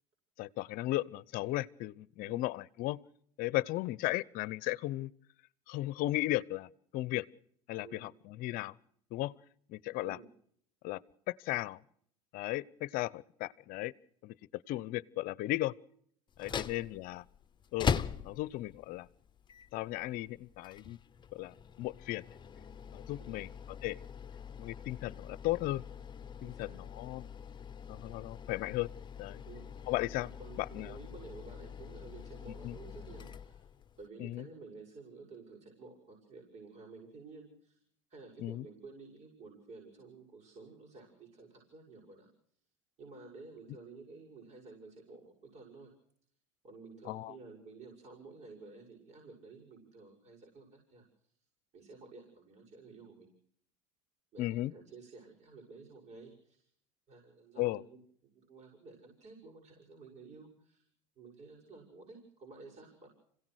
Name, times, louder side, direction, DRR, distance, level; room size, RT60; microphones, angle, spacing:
voice 1, 0.4-3.0 3.4-5.1 5.7-7.3 7.7-8.7 9.1-9.3 9.7-10.2 10.8-11.0 11.3-11.8 12.3-13.9 14.2-15.7 16.4-17.2 17.7-17.9 18.2-19.1 19.7-21.0 21.3-22.2 22.9-23.5 23.8-24.0 24.6-25.8 26.4-27.3 27.9-28.9 29.2-29.4 29.9-30.3 30.6-31.0 32.6-32.8 34.2-34.5 38.4-38.7 47.1-47.3 54.4-54.7 57.6-57.8, left 17 dB, 60° left, 22 dB, 0.8 m, -36 dB
voice 2, 7.8-8.1 10.0-10.3 16.5-16.6 23.1-23.4 26.4-26.8 29.5-29.6 30.2-33.7 34.0-37.8 38.1-42.3 43.0-45.9 46.6-51.0 51.7-53.3 54.3-56.7 57.1-60.8 61.2-63.1, right 4 dB, 45° right, 0 dB, 7.1 m, -52 dB
sound 1, 16.3-34.1, left 7 dB, 25° left, 1.1 m, -42 dB
26.5 x 17.0 x 6.4 m, 0.65 s
hypercardioid pair, 90°, 17 cm